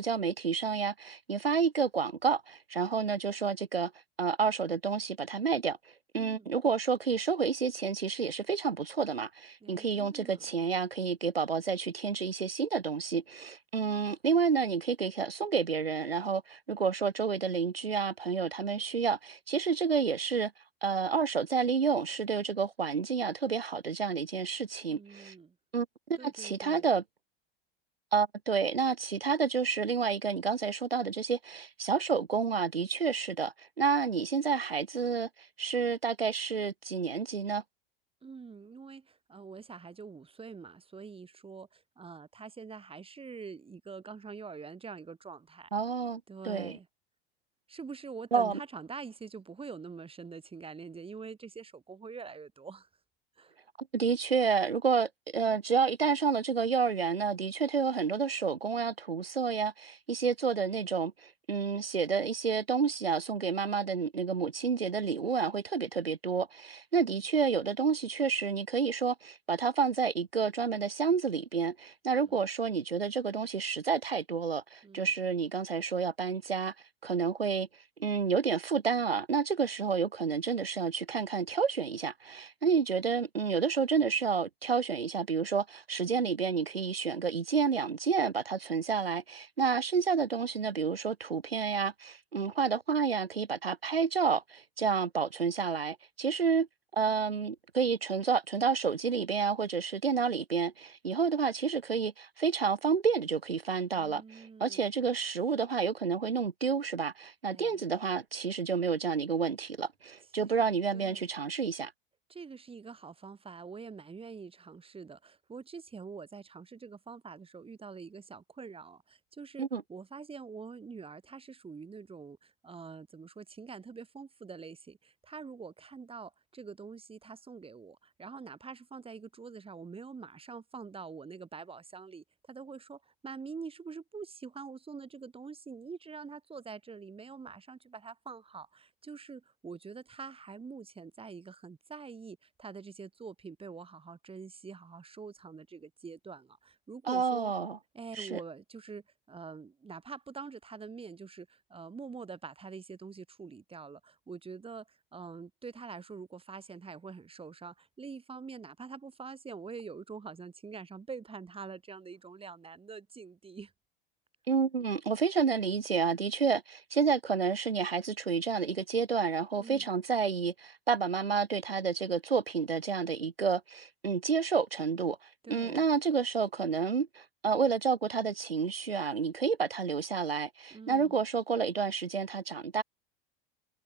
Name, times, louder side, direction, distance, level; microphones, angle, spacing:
voice 1, 0.0-3.9 4.2-5.8 6.1-20.5 20.8-25.3 25.7-25.9 26.2-27.0 28.1-35.3 35.6-37.6 45.7-46.8 48.3-48.6 53.8-76.7 77.0-77.7 78.0-96.7 96.9-111.9 119.6-119.8 147.1-147.8 148.2-148.4 164.5-175.2 175.5-182.8, right 6 dB, 85° right, 1.2 m, -30 dB
voice 2, 6.2-6.5 9.6-10.5 24.9-25.6 26.2-26.9 38.2-45.7 46.3-46.9 47.7-52.9 53.4-53.6 67.1-67.2 72.2-72.4 74.8-75.1 86.2-86.4 103.9-104.8 107.5-107.9 110.4-111.2 112.3-147.5 147.9-163.7 169.6-169.9 175.4-175.9 180.7-181.2, right 5 dB, 20° right, 7.3 m, -45 dB
figure-of-eight pair, 80°, 29 cm